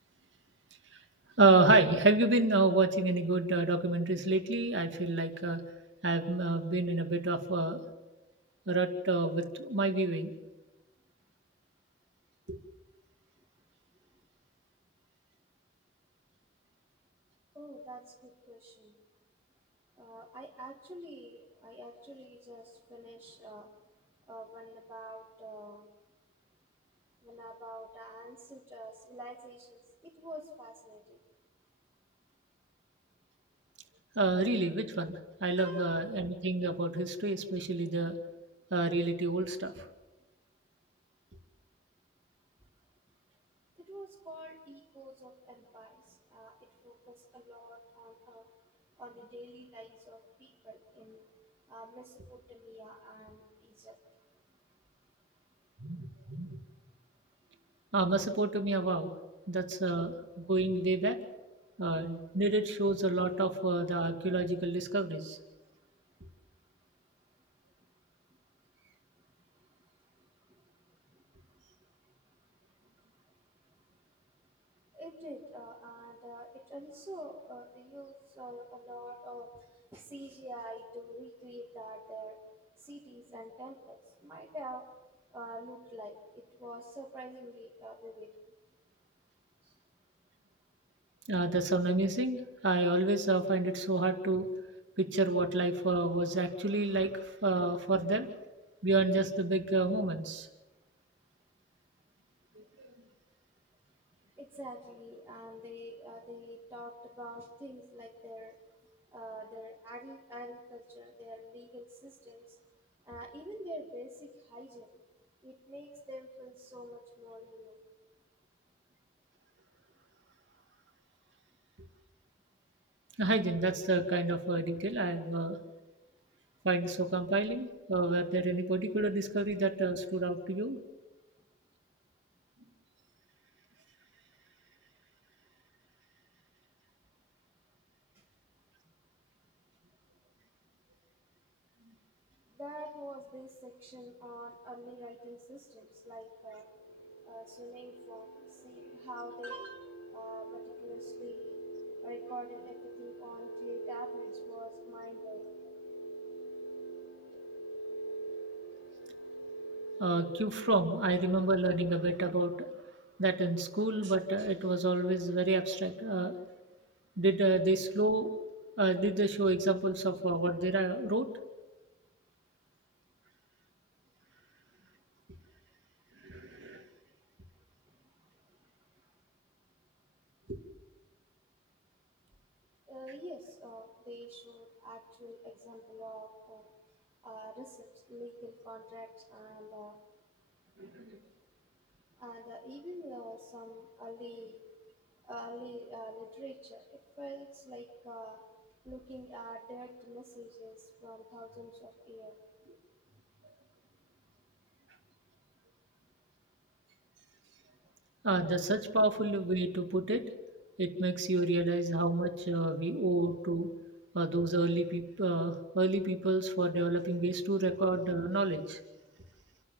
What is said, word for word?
Uh, hi, have you been uh, watching any good uh, documentaries lately? I feel like uh, I've uh, been in a bit of a rut uh, with my viewing. Oh, that's good question. Uh, I actually, I actually just finished uh, uh, one about uh, one about ancient uh, civilizations. It was fascinating. Uh, really, which one? I love uh, anything about history, especially the uh, reality old stuff. It was called Echoes of Empires. Uh, it focused a lot on uh, on the daily lives of people in uh, Mesopotamia and Egypt. Uh, Mesopotamia, wow, that's uh, going way back. Uh, did it shows a lot of uh, the archaeological discoveries? It did, uh, and uh, it also uh, used uh, a lot of C G I to recreate that their cities and temples might have uh, looked like. It was surprisingly uh, vivid. Uh, that sounds amazing. I always uh, find it so hard to picture what life uh, was actually like uh, for them beyond just the big uh, moments. Exactly, and they uh, they talked about things like their uh, their agri- agriculture, their legal systems, uh, even their basic hygiene. It makes them feel so much more human. Hygiene, that's the kind of uh, detail I uh, find so compelling. Uh, were there any particular discovery that uh, stood out to you? That was this section on early writing systems like uh, uh, cuneiform. See how they uh, meticulously recorded everything on clay tablets was mind blowing. Uh, Q from, I remember learning a bit about that in school, but uh, it was always very abstract. Uh, did uh, they slow? Uh, did they show examples of uh, what they ra- wrote? Uh, yes, uh, they showed actual example of uh, uh, receipts, legal contracts, and uh, and uh, even uh, some early early uh, literature. It felt like uh, looking at direct messages from thousands of years. Uh, that's such powerful way to put it. It makes you realize how much uh, we owe to uh, those early peop- uh, early peoples for developing ways to record uh, knowledge.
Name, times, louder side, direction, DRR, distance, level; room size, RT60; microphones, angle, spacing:
voice 1, 1.4-5.6 6.0-7.8 8.7-10.3 12.5-12.6 34.2-38.1 38.7-39.8 55.8-56.6 57.9-59.1 59.5-61.2 61.8-65.4 91.3-94.5 95.0-97.1 97.4-98.3 98.8-100.5 102.6-102.9 123.2-125.6 126.6-130.8 160.0-162.5 163.2-166.3 167.2-168.3 168.8-171.3 176.3-176.8 180.5-180.6 190.8-191.1 208.2-210.2 210.8-213.7 214.1-218.8, right 2 dB, 85° right, 5 dB, 2.4 m, -29 dB
voice 2, 17.6-18.9 20.0-22.6 22.9-23.7 24.3-25.8 27.2-29.8 30.2-31.2 35.6-35.9 43.9-46.0 46.3-46.5 46.8-48.4 49.0-51.2 51.7-53.9 74.9-79.5 79.9-82.4 82.9-84.8 85.3-86.1 86.6-88.3 104.4-106.9 107.2-108.5 109.1-112.4 113.1-114.1 114.5-114.9 115.4-117.8 142.6-146.6 147.3-148.3 148.6-151.6 152.0-155.4 182.9-186.7 187.2-190.0 192.2-194.6 195.3-198.4 198.9-202.3, equal, 15° right, -4 dB, 2.3 m, -47 dB
sound 1, 145.7-160.9, right 2 dB, 55° left, 2.2 m, -44 dB
29.5 x 12.5 x 7.6 m, 1.1 s
head